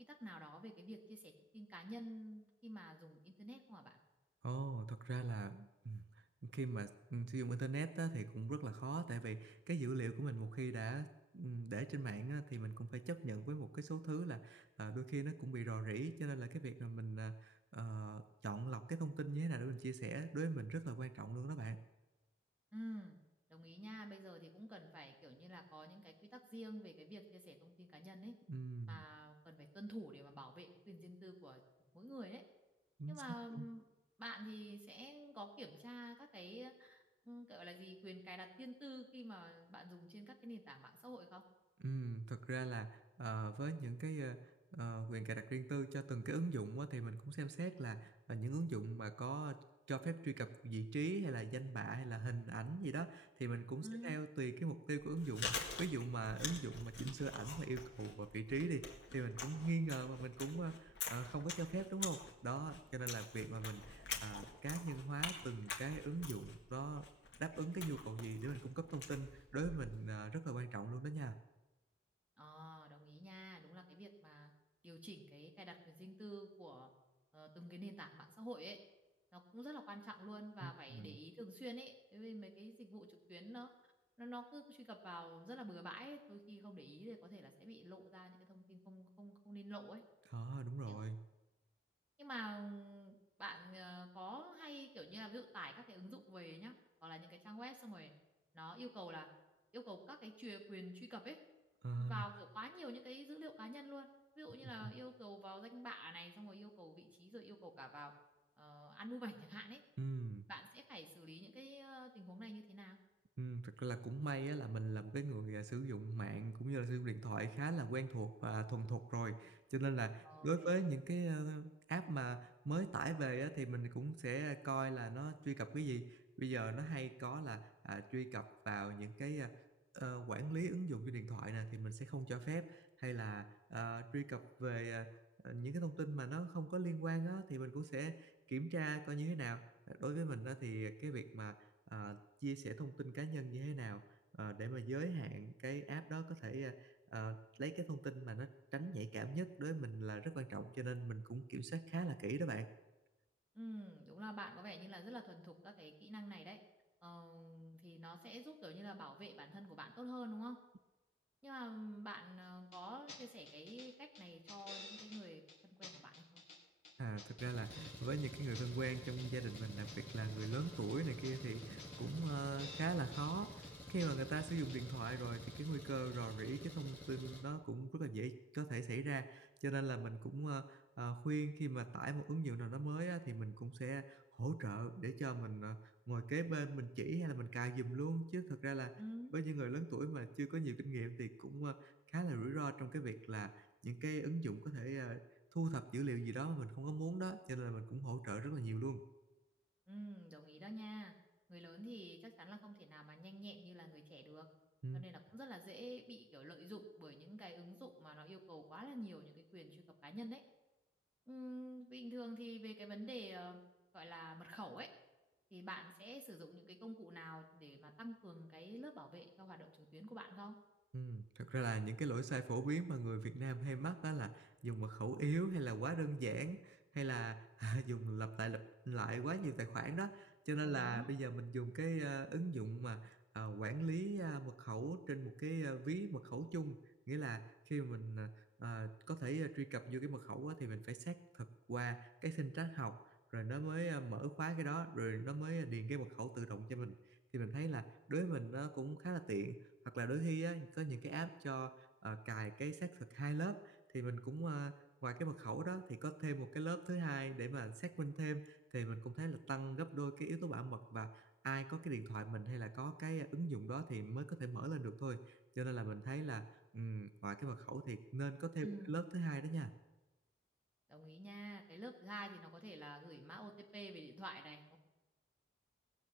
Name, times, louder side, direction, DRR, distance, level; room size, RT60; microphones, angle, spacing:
voice 1, 0.1-4.0 22.7-23.2 23.5-28.3 28.9-31.6 31.9-32.4 33.1-33.8 34.2-41.4 53.8-54.2 72.4-74.5 74.8-76.9 77.3-78.8 79.3-83.7 84.2-90.0 90.9-91.0 92.2-96.7 97.0-98.1 98.5-99.3 99.7-101.4 102.0-104.1 104.4-108.1 108.6-109.8 110.5-113.0 120.2-120.9 153.5-156.6 157.0-160.6 161.4-166.4 189.0-189.3 199.9-201.1 201.5-204.5 204.9-210.4 211.3-213.6 213.9-214.9 215.5-220.5 230.6-231.1 268.6-269.0 270.9-274.8, right 1 dB, 10° right, 2 dB, 1.6 m, -51 dB
voice 2, 4.4-6.0 6.4-21.8 28.5-29.0 33.0-33.2 33.5-33.6 41.8-44.4 44.7-49.6 49.9-58.8 59.1-67.1 67.4-71.4 80.6-81.2 90.3-91.2 101.8-102.2 104.8-104.9 110.0-110.4 113.4-129.5 129.9-135.1 135.4-139.6 139.9-141.6 141.9-144.0 144.4-152.7 167.0-185.8 186.1-188.9 189.3-195.2 195.5-199.0 204.8-205.0 220.9-236.8 237.1-238.3 238.6-243.0 243.3-246.9 247.3-249.6 249.9-254.7 255.0-266.5 266.7-269.7, right 3 dB, 70° right, 12 dB, 0.6 m, -42 dB
Chewing mastication, 55.0-70.1, left 4 dB, 70° left, 1.9 m, -47 dB
sound 1, 162.7-162.8 163.1-163.2 163.5-163.9 164.2-165.2 165.5-165.6 165.8-166.6 166.8-167.9 168.2-169.3 169.6-170.6 170.9-171.0 171.2-171.3 171.6-172.0 172.3-172.4 172.6-173.4 173.6-173.7 174.0-174.1 174.4-174.8 175.1-175.2, left 3 dB, 40° left, 3.4 m, -53 dB
Engine, 167.4-177.4, left 1 dB, 10° left, 2.3 m, -52 dB
18.5 x 7.7 x 7.2 m, 1.1 s
head